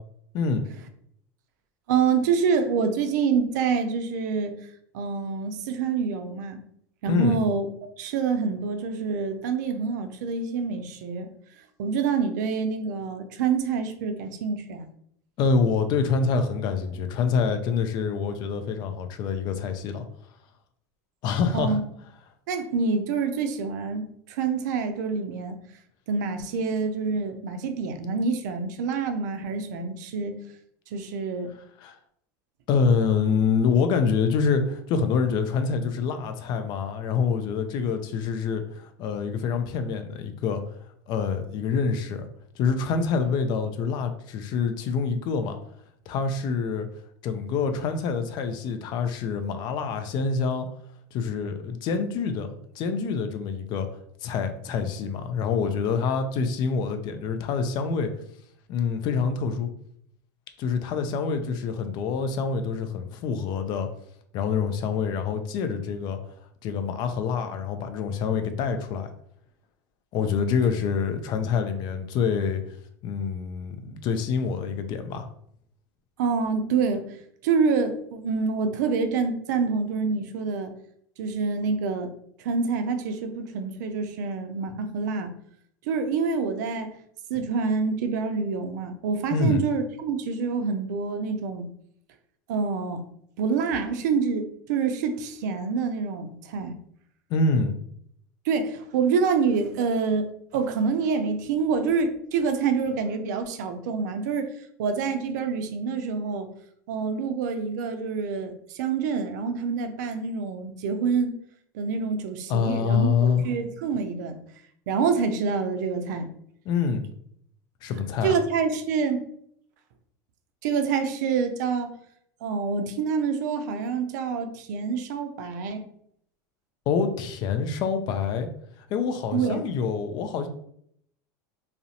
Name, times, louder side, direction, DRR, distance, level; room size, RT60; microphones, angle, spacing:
voice 1, 1.9-4.6 4.9-6.6 7.0-7.7 8.0-11.3 11.8-14.9 21.5-21.8 22.5-25.6 26.1-30.4 30.9-31.5 76.2-80.7 81.2-82.1 82.4-85.3 85.8-86.9 87.3-91.7 92.5-93.1 93.4-96.8 98.4-104.5 104.8-106.5 106.9-111.3 111.7-114.4 114.9-116.3 118.2-119.2 120.6-121.9 122.4-125.9 129.3-129.6, right 5 dB, 75° right, 7 dB, 0.4 m, -27 dB
voice 2, 7.1-7.4 15.4-20.1 21.2-21.8 31.8-32.0 32.7-40.6 41.1-42.3 42.6-45.6 46.1-46.9 47.2-50.7 51.1-52.5 52.8-53.9 54.2-58.1 58.7-59.7 60.6-63.9 64.3-66.2 66.6-69.1 70.1-72.6 73.0-75.3 89.3-89.6 97.3-97.8 112.5-113.5 116.7-117.0 117.8-118.3 126.9-128.5 128.9-130.5, left 5 dB, 50° left, 8 dB, 0.4 m, -26 dB
2.4 x 2.0 x 2.7 m, 0.68 s
hypercardioid pair, 105°, 10 cm